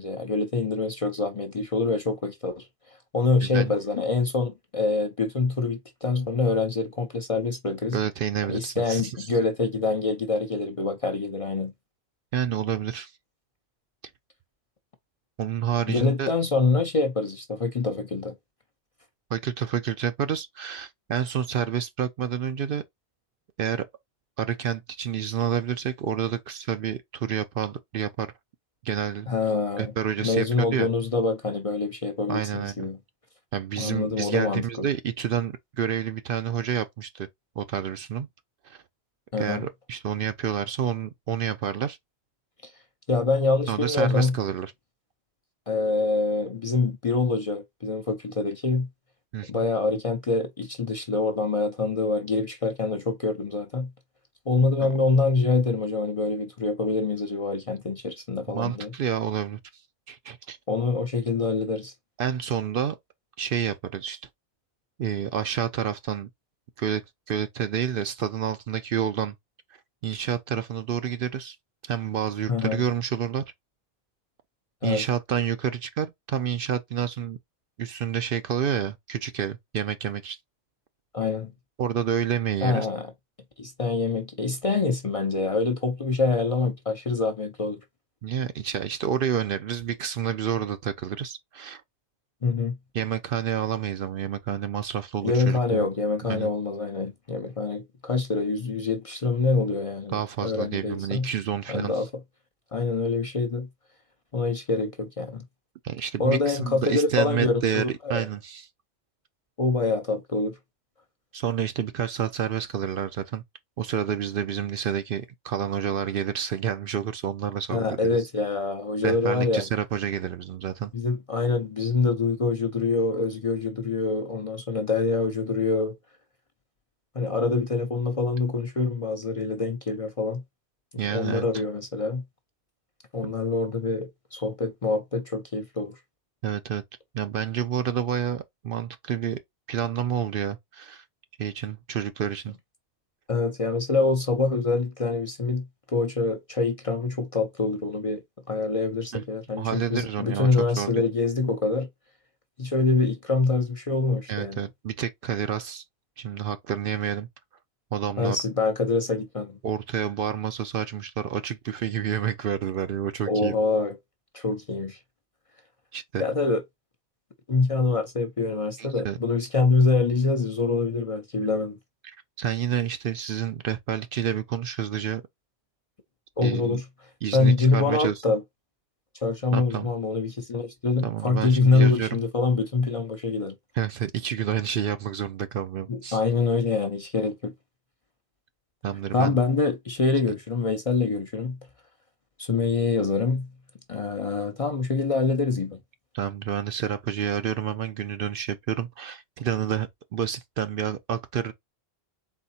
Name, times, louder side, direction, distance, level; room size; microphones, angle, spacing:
voice 1, 0.0-2.7 3.1-8.0 8.5-11.7 15.9-18.3 29.3-29.9 30.2-33.0 33.8-34.9 39.3-39.7 42.6-42.7 43.1-44.3 45.7-48.9 49.5-53.9 54.5-58.9 60.7-61.9 72.5-72.8 74.8-75.0 81.1-81.5 82.6-83.1 83.6-87.8 92.4-92.8 95.2-101.3 101.7-102.1 102.7-103.7 104.3-105.4 106.2-108.3 109.6-110.6 117.7-119.7 120.9-126.0 127.1-130.4 131.1-132.2 133.1-136.0 143.3-148.2 148.5-151.9 152.6-154.6 158.2-159.6 163.3-164.0 164.3-165.0 166.2-166.6 167.5-171.8 176.4-176.8 177.3-178.4 179.2-183.6 185.9-187.5 189.1-191.6 192.4-193.5 193.9-195.8, left 4 dB, 40° left, 0.6 m, -25 dB
voice 2, 3.4-3.7 7.9-9.3 12.3-13.1 15.4-16.3 19.3-22.8 23.6-23.9 24.4-28.3 28.8-29.3 29.8-30.5 30.7-30.9 32.3-32.9 33.5-37.3 37.6-38.3 38.6-38.8 39.4-42.0 43.7-44.7 49.3-49.6 54.8-54.9 58.5-59.6 60.1-60.6 62.2-63.0 63.4-64.2 65.0-66.3 66.8-69.3 70.0-71.6 71.8-73.5 74.8-77.4 77.8-80.4 81.8-82.9 88.2-91.8 92.9-95.8 96.3-96.5 100.1-102.1 105.8-107.8 108.1-108.7 111.3-113.4 113.8-118.2 119.0-120.9 131.0-131.4 136.4-136.8 137.1-139.4 139.7-141.0 141.4-142.6 149.1-149.2 149.6-151.0 154.3-155.8 156.2-157.3 157.9-158.4 159.6-163.6 165.9-166.2 168.8-169.2 172.4-175.2 176.4-176.8 177.2-178.2 179.5-179.9 181.0-182.2 183.7-186.2 188.8-189.4 196.1-201.5, right 9 dB, 60° right, 0.6 m, -29 dB
4.2 x 3.9 x 2.6 m
omnidirectional pair, 1.1 m